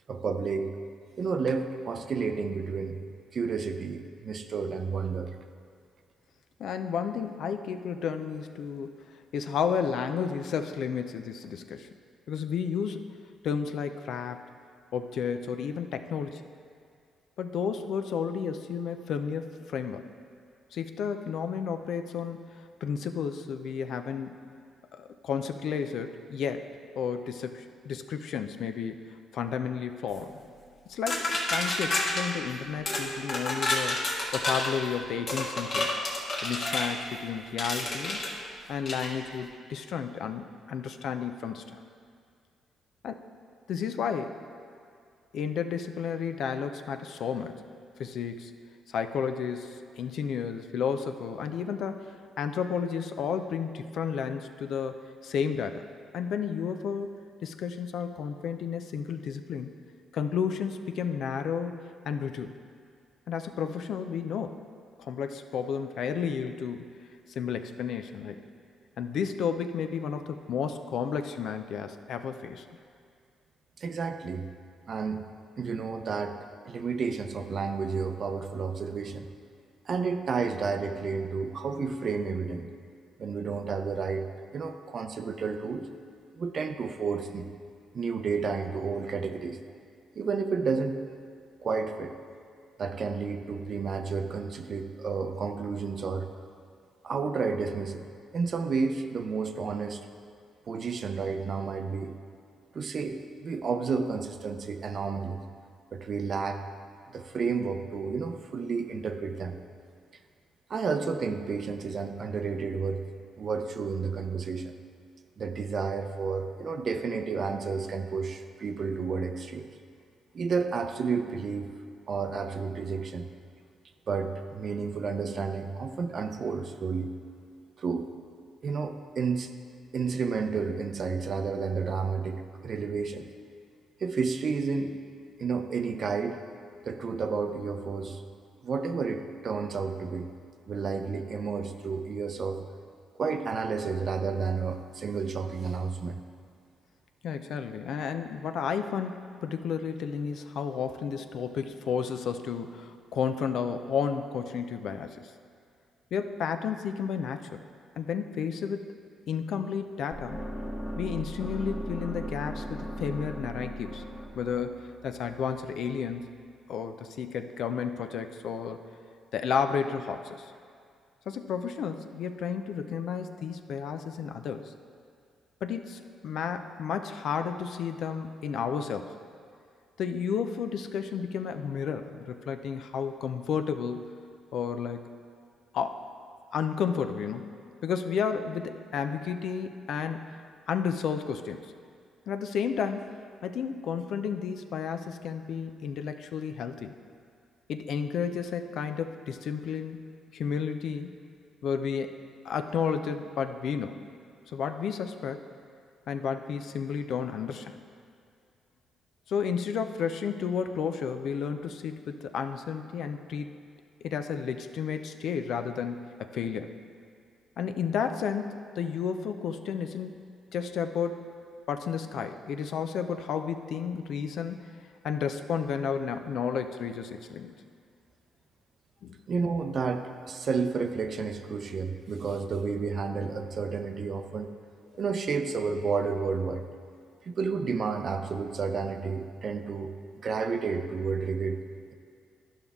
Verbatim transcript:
A public, you know, left oscillating between curiosity, mistrust, and wonder. And one thing I keep returning is to is how a language itself limits this discussion. Because we use terms like craft, objects, or even technology. But those words already assume a familiar framework. So if the phenomenon operates on principles we haven't uh, conceptualized yet, or decep- descriptions may be fundamentally flawed. It's like trying to explain the internet using only the vocabulary of the eighteenth century. The mismatch between reality and language would destroy un- understanding from the start. And this is why interdisciplinary dialogues matter so much. Physics, psychologists, engineers, philosophers, and even the anthropologists all bring different lens to the same dialogue. And when U F O discussions are confined in a single discipline, conclusions become narrow and brittle. And as a professional, we know complex problems rarely yield to simple explanation, right? And this topic may be one of the most complex humanity has ever faced. Exactly. And you know that limitations of language are powerful observation. And it ties directly into how we frame evidence. When we don't have the right, you know, conceptual tools, we tend to force n- new data into old categories, even if it doesn't quite fit. That can lead to premature conclu- uh, conclusions or outright dismissal. In some ways, the most honest position right now might be to say we observe consistency anomalies, but we lack the framework to you know fully interpret them. I also think patience is an underrated vir- virtue in the conversation. The desire for you know definitive answers can push people toward extremes, either absolute belief or absolute rejection. But meaningful understanding often unfolds slowly through you know ins- incidental insights rather than the dramatic revelations. If history isn't you know any guide, the truth about U F Os, whatever it turns out to be, will likely emerge through years of quiet analysis rather than a single shocking announcement. Yeah, exactly. And, and what I find particularly telling is how often this topic forces us to confront our own cognitive biases. We are pattern seeking by nature, and when faced with incomplete data, we instinctively fill in the gaps with familiar narratives, whether that's advanced aliens, or the secret government projects, or the elaborate hoaxes. So, as a professionals, we are trying to recognize these biases in others, but it's ma- much harder to see them in ourselves. The U F O discussion became a mirror reflecting how comfortable or like uh, uncomfortable, you know, because we are with ambiguity and unresolved questions. And at the same time, I think confronting these biases can be intellectually healthy. It encourages a kind of discipline, humility, where we acknowledge what we know, so what we suspect, and what we simply don't understand. So instead of rushing toward closure, we learn to sit with the uncertainty and treat it as a legitimate state rather than a failure. And in that sense, the U F O question isn't just about what's in the sky, it is also about how we think, reason, and respond when our kno- knowledge reaches its limits. You know that self-reflection is crucial because the way we handle uncertainty often, you know, shapes our border worldwide. People who demand absolute certainty tend to gravitate toward rigid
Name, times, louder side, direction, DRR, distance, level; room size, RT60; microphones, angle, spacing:
voice 1, 0.1-0.7 1.2-3.0 3.3-5.3 73.8-74.5 74.9-75.3 75.6-79.3 79.9-82.7 83.2-84.3 84.5-85.9 86.4-87.5 87.9-89.6 90.2-91.0 91.6-92.1 92.8-96.3 97.0-98.1 98.3-100.0 100.7-102.2 102.7-105.4 105.9-106.6 107.1-109.6 110.7-113.0 113.4-114.7 115.4-119.7 120.3-121.7 122.1-123.3 124.1-127.1 127.8-128.1 128.6-129.5 129.9-133.3 134.0-135.0 135.4-136.4 136.8-138.2 138.6-140.3 140.7-142.7 143.2-146.2 229.3-234.6 235.0-236.6 237.2-239.9 240.2-241.6, right 5 dB, 50° right, 7 dB, 0.6 m, -31 dB
voice 2, 6.6-8.9 9.3-11.9 12.3-13.1 13.4-14.5 14.9-16.4 17.4-20.1 20.7-22.5 22.8-24.3 24.9-26.7 27.0-29.0 29.3-30.3 30.9-34.0 34.3-35.9 36.4-38.2 38.7-41.8 43.0-43.2 43.7-44.4 45.3-47.6 48.0-48.5 48.9-55.8 56.1-57.1 57.4-59.8 60.1-62.6 63.3-64.6 65.0-66.9 67.4-68.4 69.0-72.6 147.2-155.3 156.1-157.6 158.0-158.9 159.3-160.4 161.0-164.0 164.4-166.3 166.7-168.8 169.3-170.5 171.3-174.7 175.6-179.1 180.0-184.1 184.5-185.1 185.7-186.0 186.5-190.2 190.7-191.7 192.3-193.2 193.4-196.9 197.7-200.0 200.3-201.2 201.6-202.2 202.4-204.0 204.5-205.4 206.1-207.7 209.3-213.5 214.0-216.7 217.6-220.2 220.5-221.2 221.7-224.7 225.0-227.5 229.0-229.2, left 7 dB, 70° left, 8 dB, 0.4 m, -32 dB
sound 1, 31.1-32.2 32.9-33.0 33.3-34.7 35.3-36.9 37.6-38.3 38.9-39.1, left 2 dB, 50° left, 1.5 m, -29 dB
sound 2, 160.1-166.2, equal, 10° left, 0.9 m, -38 dB
11.5 x 5.4 x 3.5 m, 2.2 s
cardioid pair, 90°, 0 cm